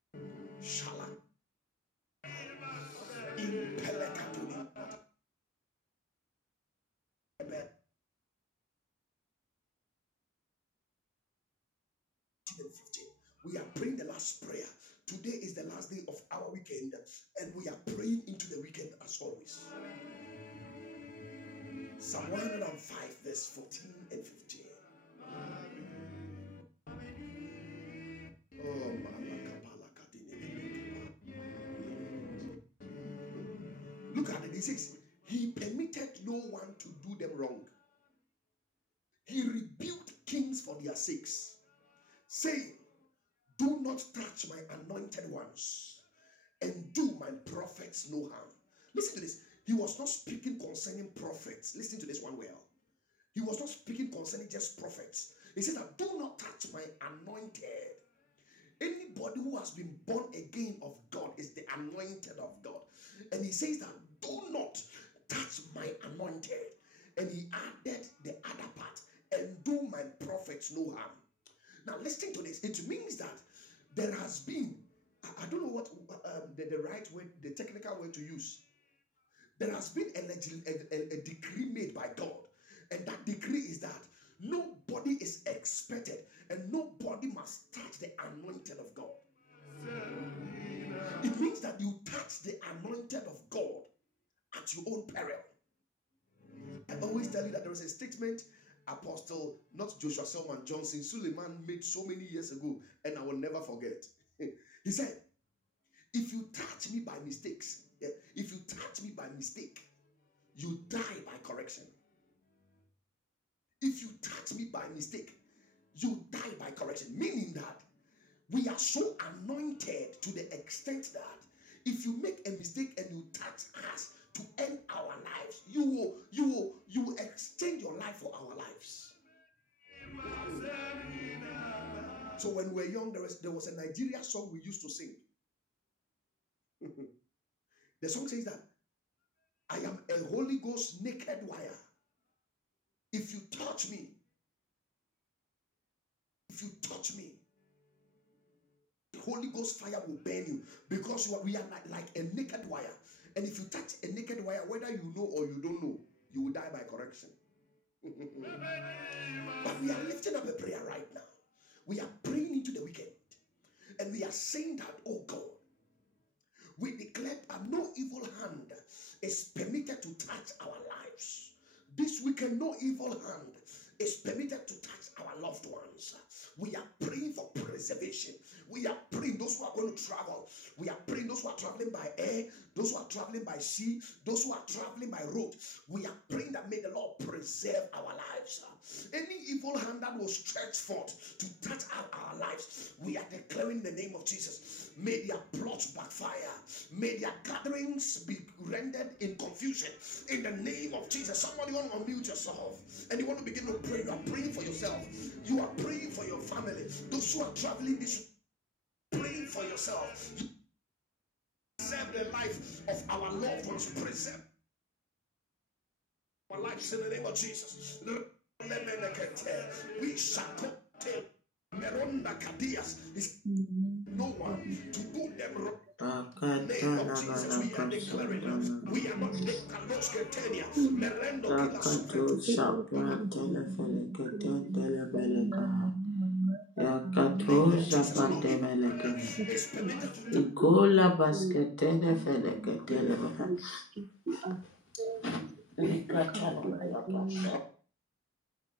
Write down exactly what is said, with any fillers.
Shala. Impelekatuli. We are praying the last prayer. Today is the last day of our weekend, and we are praying into the weekend as always. Psalm one hundred five, verse fourteen and fifteen. Oh, look at it. It says, He permitted no one to do them wrong. He rebuked kings for their sakes, saying, do not touch my anointed ones, and do my prophets no harm. Listen to this. He was not speaking concerning prophets. Listen to this one well. He was not speaking concerning just prophets. He said that do not touch my anointed. Anybody who has been born again of God is the anointed of God. And he says that do not touch my anointed. And he added the other part, and do my prophets no harm. Now listen to this. It means that there has been, I don't know what um, the, the right word, the technical word to use. There has been a, a, a decree made by God. And that decree is that nobody is expected and nobody must touch the anointed of God. It means that you touch the anointed of God at your own peril. I always tell you that there is a statement Apostle, not Joshua Selman Johnson, Suleiman made so many years ago, and I will never forget. He said, if you touch me by mistakes, yeah, if you touch me by mistake, you die by correction. If you touch me by mistake, you die by correction. Meaning that we are so anointed to the extent that if you make a mistake and you touch us to end our lives, you will, you will, you will exchange your life for our lives. So when we were young, there was, there was a Nigeria song we used to sing. The song says that I am a Holy Ghost naked wire. If you touch me, if you touch me, the Holy Ghost fire will burn you, because you are, we are like, like a naked wire. And if you touch a naked wire, whether you know or you don't know, you will die by correction. But we are lifting up a prayer right now. We are praying into the weekend. And we are saying that, oh God, we declare that no evil hand is permitted to touch our lives. This weekend, no evil hand is permitted to touch our loved ones. We are praying for preservation. We are praying those who are going to travel. We are praying those who are traveling by air, those who are traveling by sea, those who are traveling by road. We are praying that may the Lord preserve our lives. Any evil hand that will stretch forth to touch out our lives, we are declaring in the name of Jesus. May their plots backfire. May their gatherings be rendered in confusion. In the name of Jesus. Somebody want to unmute yourself and you want to begin to pray. You are praying for yourself. You are praying for your family. Those who are traveling this, praying for yourself. You preserve the life of our loved ones. Preserve our lives in the name of Jesus. We shall tell Meronda Kadias is no one to do them wrong. In the name of Jesus, we are declaring we are not the Carlos Getenia, Merendo Igola basketene feleketele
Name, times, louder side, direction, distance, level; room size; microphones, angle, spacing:
voice 1, 0.1-1.1 2.2-5.0 7.4-7.6 12.5-13.1 13.4-37.8 39.3-41.6 41.8-42.9 43.6-48.5 48.8-52.6 53.3-57.9 58.5-71.1 71.6-74.8 75.2-78.6 79.4-89.2 89.5-93.8 94.5-95.4 96.4-104.0 104.4-105.1 106.0-109.8 110.5-111.9 113.8-115.7 115.9-117.8 118.2-129.5 129.8-135.1 136.8-137.1 138.0-138.6 139.7-141.9 143.1-144.1 146.5-147.3 149.1-157.3 158.0-161.4 161.6-163.1 163.8-165.6 166.6-208.2 209.1-210.4 211.8-214.4 216.5-218.2 218.6-221.2 221.7-223.3 224.1-225.7 226.6-232.3 232.9-233.1 237.4-238.5 238.8-240.4 247.4-247.6, left 2 dB, 45° left, 0.9 m, -40 dB
voice 2, 223.4-224.8 227.6-227.7 228.0-229.5 230.8-231.1 232.3-238.4 239.4-239.5 239.8-241.0 241.3-241.6 242.1-243.6 244.0-244.6 245.0-245.5 245.8-247.5, right 2 dB, 35° right, 0.4 m, -36 dB
voice 3, 226.0-229.0 231.5-235.9 236.8-239.3 240.3-243.8 244.3-244.4 245.2-245.4 245.8-247.6, left 2 dB, 75° left, 1.3 m, -30 dB
8.3 x 3.8 x 3.7 m
head